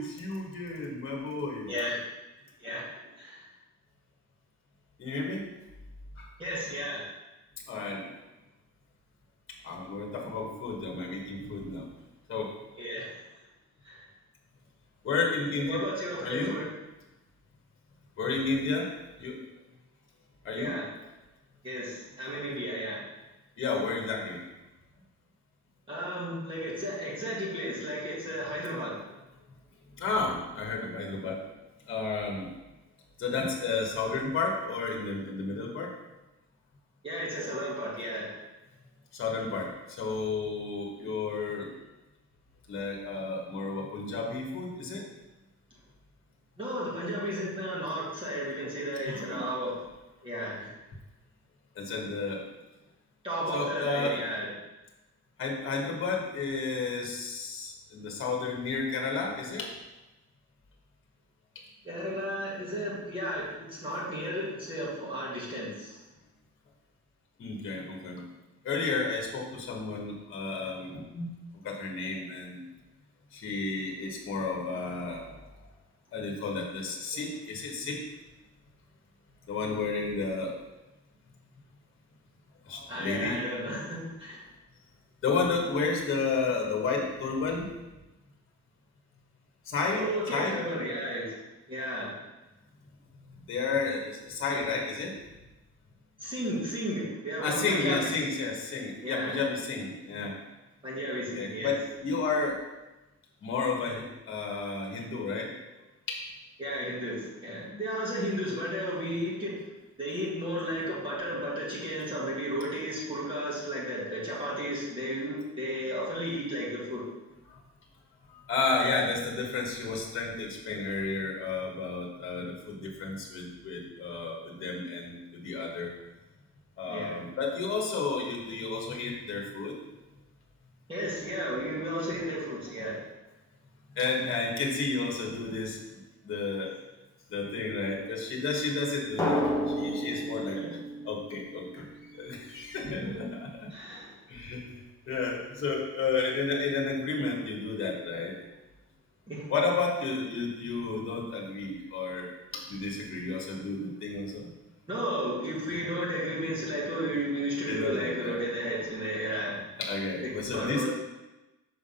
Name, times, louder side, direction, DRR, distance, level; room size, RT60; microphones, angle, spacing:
voice 1, 0.0-1.7 5.0-5.5 6.2-6.3 7.7-8.0 9.6-11.9 12.3-12.5 15.0-15.8 16.2-16.6 18.2-18.9 19.2-19.4 20.4-20.7 23.6-24.4 30.0-31.4 31.9-32.5 33.2-35.9 39.1-39.7 40.0-41.7 42.7-45.1 49.1-49.4 51.7-52.5 53.5-54.3 55.4-59.7 67.4-68.2 68.6-71.3 71.6-72.6 73.3-75.2 76.1-78.0 79.5-80.5 82.7-83.4 85.2-87.7 89.6-90.6 93.5-95.1 97.4-100.3 101.3-102.6 103.4-105.5 106.1-106.3 118.3-125.9 126.8-129.8 134.0-135.8 136.2-136.7 137.3-140.6 141.0-143.7 144.3-144.8 145.1-148.3 149.5-154.5 157.7-158.4 159.8-160.9, left 4 dB, 45° left, -1 dB, 1.4 m, -32 dB
voice 2, 1.7-2.0 2.6-2.9 3.2-3.4 6.4-7.0 12.8-13.0 13.8-14.0 15.6-16.7 20.6-20.8 21.6-23.0 25.9-29.0 37.0-38.2 46.6-49.7 50.2-50.7 53.2-54.5 61.8-66.0 77.1-77.3 82.9-84.4 90.0-91.3 91.7-92.1 96.2-98.1 99.0-99.3 100.8-101.8 106.6-109.6 110.0-117.0 126.9-127.2 130.9-133.0 138.0-138.1 140.5-140.7 143.0-143.2 143.7-144.1 149.3-149.5 154.9-159.5 160.5-160.9, equal, 15° right, -7 dB, 1.7 m, -33 dB
Drum, 139.2-141.9, equal, 10° left, 1.0 m, -31 dB
6.4 x 3.6 x 5.5 m, 1.0 s
cardioid pair, 170°, 30 cm